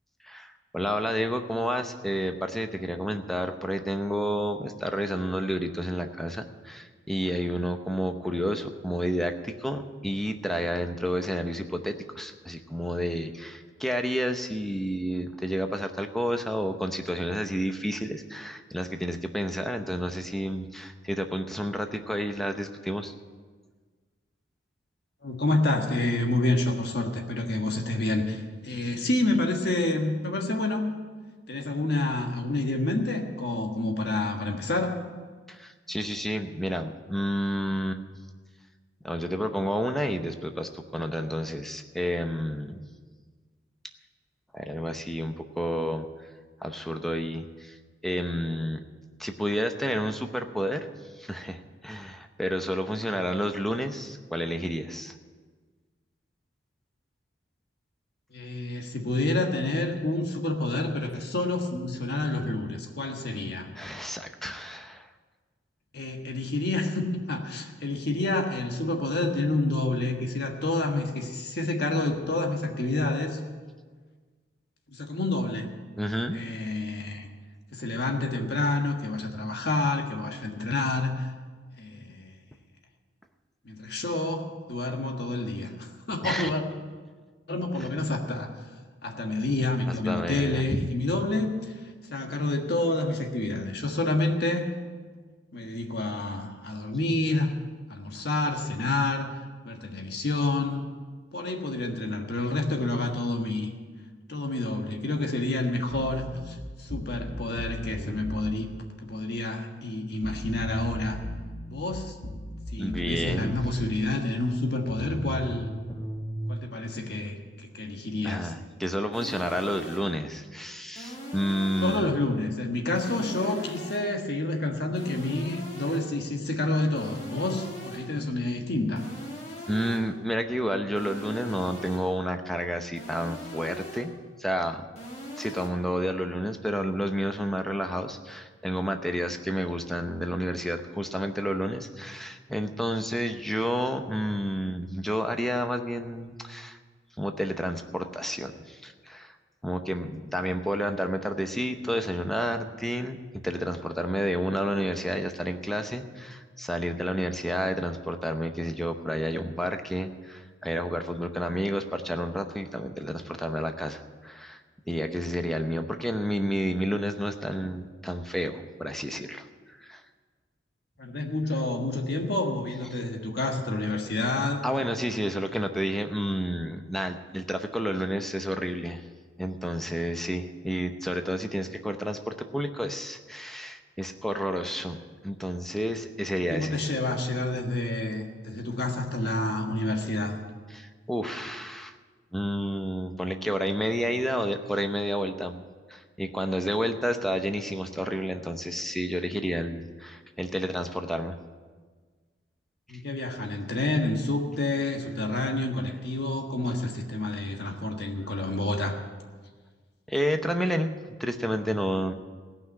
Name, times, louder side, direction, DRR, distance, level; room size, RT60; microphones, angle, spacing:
voice 1, 0.2-23.1 35.5-38.0 39.0-42.8 44.5-46.3 46.6-47.8 48.0-48.8 49.2-50.9 51.2-55.1 63.8-65.1 76.0-76.4 86.2-86.5 87.8-87.9 89.9-90.8 112.8-113.6 118.2-122.1 129.7-134.9 135.4-146.8 147.2-149.3 149.6-153.2 153.4-164.6 164.9-170.0 174.6-179.0 179.4-186.9 190.7-192.0 192.3-201.4 210.1-212.1, equal, ahead, 5 dB, 0.7 m, -30 dB
voice 2, 25.2-30.9 31.5-35.0 58.3-63.7 65.9-73.4 74.9-75.7 76.3-77.3 77.7-81.3 81.8-82.4 83.6-86.6 87.5-88.5 89.0-94.7 95.5-97.5 97.9-99.4 99.6-100.9 101.3-103.7 104.3-108.7 109.0-111.2 111.7-112.2 112.7-115.7 116.5-118.5 121.8-129.1 171.0-174.6 186.5-190.4 202.9-209.0, left 2 dB, 60° left, 3 dB, 1.5 m, -28 dB
sound 1, 105.9-108.5 110.2-113.9 114.9-116.6, equal, 15° left, 1.9 m, -36 dB
sound 2, 119.1-120.2 121.0-122.2 123.0-124.2 125.0-126.2 127.0-128.2 129.0-130.2 131.0-132.2 133.0-134.2 135.0-135.7, equal, 35° left, 2.4 m, -41 dB
17.0 x 6.0 x 9.7 m, 1.5 s
head